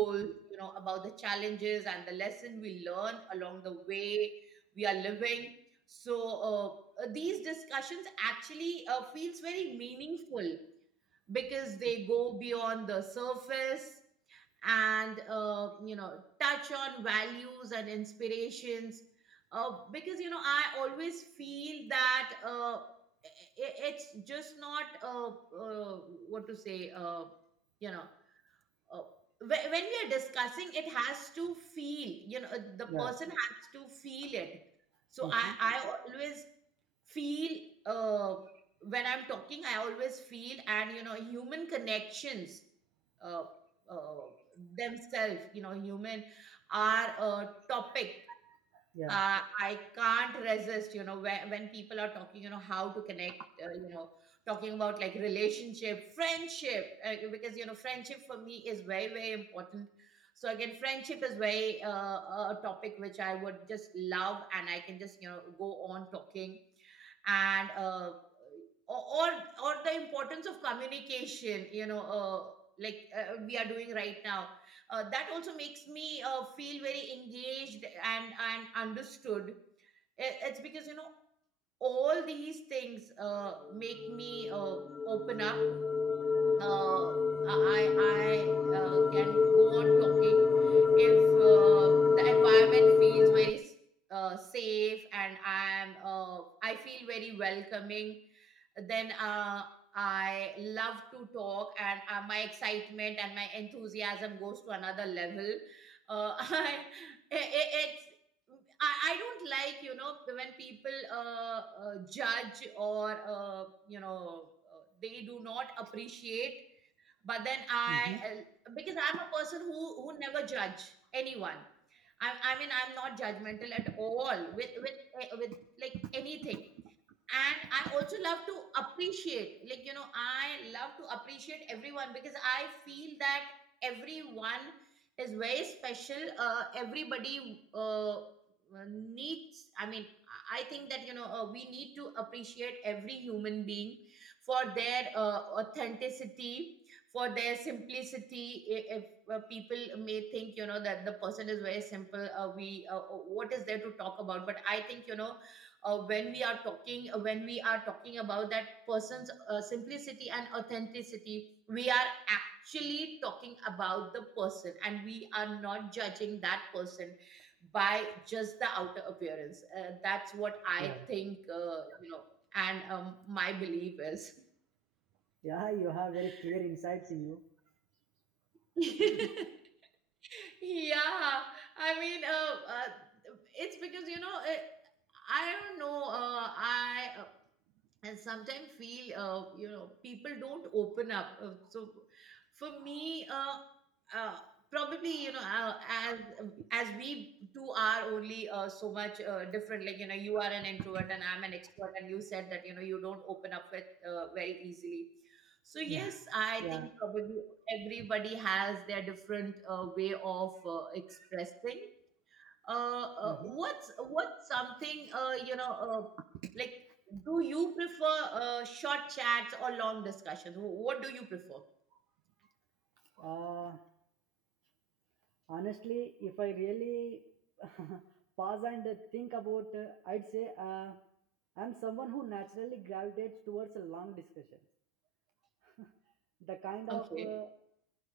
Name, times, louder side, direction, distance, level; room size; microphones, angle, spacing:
voice 1, 0.0-4.4 4.8-5.5 5.9-10.7 11.3-13.9 14.3-19.0 19.5-22.9 23.2-27.3 27.8-28.1 28.9-29.1 29.4-34.6 35.1-36.5 37.1-38.5 38.8-42.6 43.2-43.5 43.9-48.2 49.1-54.1 54.5-59.9 60.4-79.6 80.2-81.1 81.8-85.8 86.6-93.7 94.1-108.0 108.5-116.6 117.2-121.6 122.2-126.6 127.3-133.6 133.8-134.7 135.2-138.3 138.7-172.2 172.5-174.3 178.8-179.5 180.3-184.8 185.1-187.3 188.0-193.7 194.1-194.5 194.7-205.1 205.3-205.4 205.7-211.0 211.3-211.9 212.4-216.1 216.6-216.8 217.1-221.6 236.9-237.3, right 7 dB, 35° right, 1.9 m, -37 dB
voice 2, 35.2-35.6 47.9-48.0 48.7-49.2 117.9-118.2 131.7-131.8 170.8-171.1 175.4-177.4 179.0-179.3 192.8-193.1 195.1-195.3 200.9-201.0 205.9-206.9 211.1-211.3 213.2-213.6 215.0-215.2 223.2-223.8 225.5-227.2 227.6-228.0 228.4-231.0 231.6-234.6 235.6-235.9 236.4-237.5, right 10 dB, 65° right, 0.9 m, -40 dB
sound 1, 83.9-93.5, left 4 dB, 25° left, 0.6 m, -25 dB
21.0 x 11.0 x 5.0 m
hypercardioid pair, 90°, 0 cm